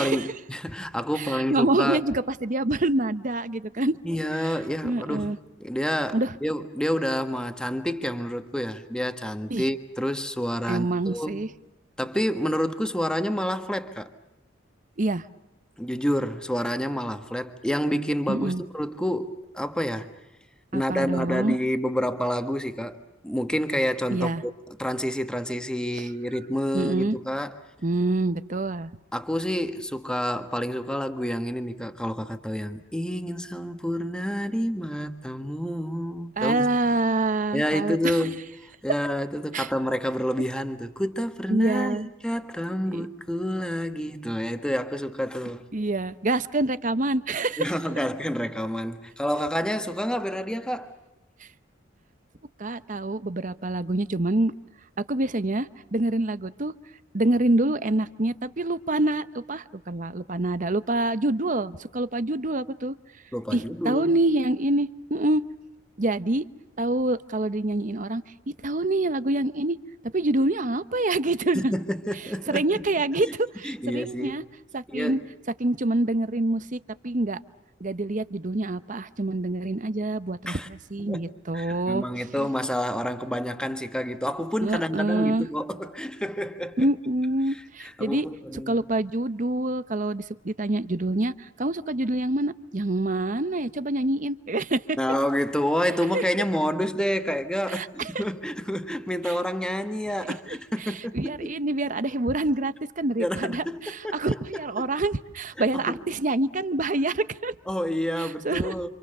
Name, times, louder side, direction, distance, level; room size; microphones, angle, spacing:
voice 1, 0.0-2.0 4.0-5.3 5.6-11.4 12.0-14.1 15.8-20.1 20.7-23.0 23.2-24.5 24.8-27.5 29.1-36.6 37.5-38.4 38.8-45.7 47.6-50.9 63.3-64.1 71.5-72.8 73.2-73.3 73.6-74.4 74.9-75.3 80.5-80.7 81.1-81.3 81.5-86.8 87.8-88.8 95.0-101.6 103.2-104.9 105.7-106.0 107.7-108.9, equal, 5° left, 1.5 m, -28 dB
voice 2, 1.2-4.0 4.4-4.5 4.8-5.4 6.1-6.3 9.5-9.6 10.7-11.5 15.0-15.3 18.3-18.6 20.7-21.5 24.1-24.4 26.7-27.2 27.8-28.9 36.4-38.2 39.5-39.7 41.5-42.1 42.9-43.1 45.7-47.7 52.6-54.5 55.0-56.7 57.1-63.0 63.5-65.4 66.0-66.4 66.8-68.2 68.6-69.8 70.1-71.7 72.5-74.4 74.7-75.2 75.6-77.4 77.8-82.0 82.4-82.5 84.6-85.5 86.8-88.3 88.7-95.0 96.1-96.2 97.7-98.2 99.2-99.3 100.5-107.5 108.2-108.7, right 2 dB, 40° right, 0.9 m, -26 dB
28.5 x 27.5 x 6.8 m
head